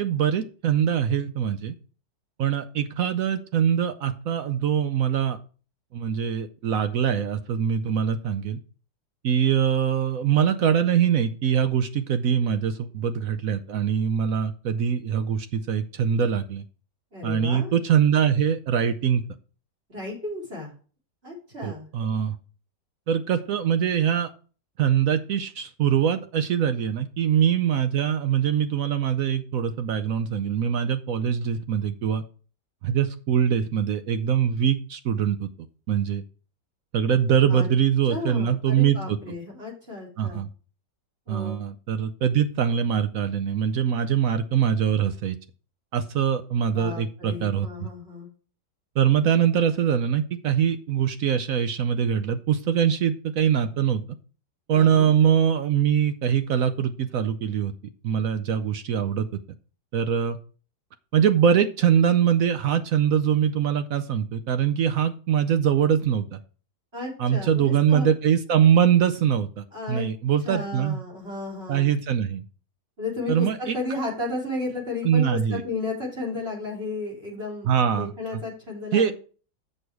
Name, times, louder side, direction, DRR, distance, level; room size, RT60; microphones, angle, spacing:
voice 1, 0.0-1.7 2.4-5.4 5.9-8.6 9.2-16.6 17.2-19.2 21.6-22.4 23.1-24.3 24.8-32.2 32.8-35.5 35.9-36.2 36.9-39.4 40.2-40.5 41.3-45.4 45.9-47.9 49.0-54.0 54.7-57.7 58.0-59.3 59.9-60.4 61.1-66.4 67.2-71.0 71.7-72.4 73.3-73.8 75.0-75.6 77.6-78.4 78.9-79.1, right 8 dB, 65° right, 10 dB, 0.9 m, -23 dB
voice 2, 17.1-17.7 19.9-20.7 21.2-21.9 37.5-37.7 38.1-40.4 41.3-41.6 46.6-48.3 54.7-55.1 66.9-68.1 69.7-70.1 70.5-71.9 73.0-79.1, left 3 dB, 35° right, -2 dB, 3.8 m, -33 dB
7.8 x 6.4 x 4.7 m, 0.39 s
omnidirectional pair, 1.9 m